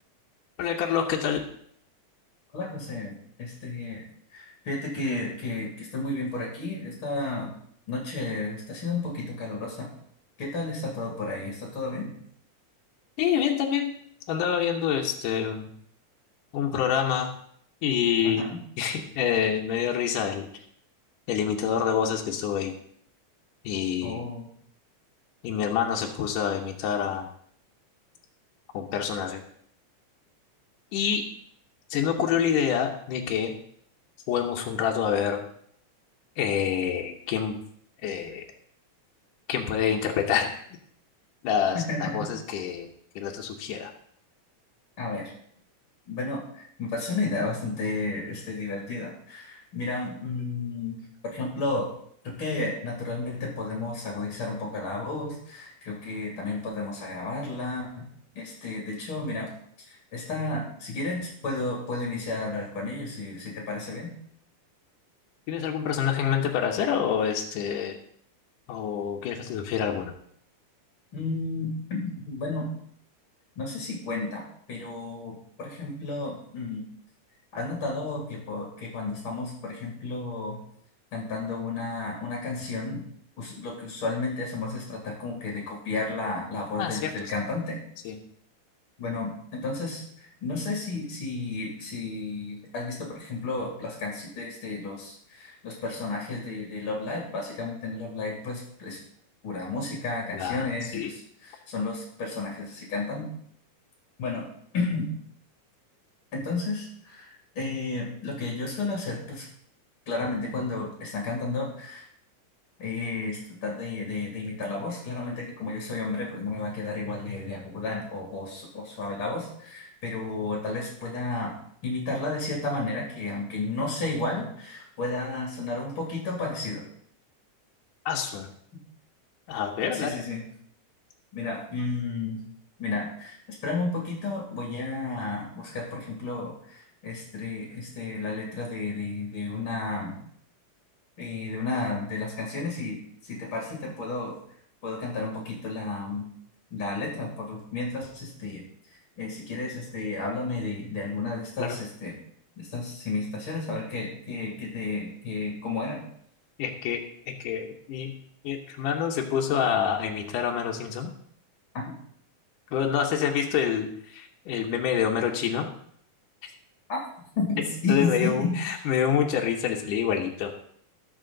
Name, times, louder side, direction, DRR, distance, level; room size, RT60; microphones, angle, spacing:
voice 1, 0.6-1.4 13.2-13.9 14.3-15.7 16.5-17.3 17.8-18.5 18.8-20.5 21.3-22.7 23.6-24.3 25.4-27.3 28.7-29.4 30.9-31.2 31.9-33.5 34.3-35.4 36.4-37.6 38.0-38.4 39.5-40.6 41.4-42.9 43.2-43.9 65.5-68.0 68.7-70.1 86.8-87.1 88.1-88.2 100.3-100.7 100.9-101.1 128.1-128.5 129.5-130.2 151.6-151.7 156.6-158.1 158.4-161.1 162.7-165.7 166.4-166.5 167.9-170.5, left 8 dB, 80° left, 1 dB, 2.5 m, -27 dB
voice 2, 2.5-4.0 4.3-7.5 7.9-9.9 10.4-12.1 18.2-18.6 24.0-24.5 32.1-32.3 41.7-42.3 45.0-45.3 46.1-51.9 52.3-58.1 58.3-59.5 59.8-64.1 71.1-72.7 73.6-76.8 77.5-80.6 81.1-83.0 83.4-87.8 89.0-99.0 99.4-103.3 104.2-104.5 104.7-105.1 106.3-109.5 110.1-112.1 112.8-121.5 121.8-126.8 129.9-130.4 131.3-132.4 132.8-140.2 141.2-144.4 144.8-146.3 146.7-148.6 149.2-152.2 152.6-156.0 161.7-161.8 166.9-167.0 167.4-168.5 168.8-168.9, left 3 dB, 40° left, -2 dB, 3.1 m, -32 dB
19.5 x 6.8 x 3.9 m, 0.64 s
omnidirectional pair, 3.7 m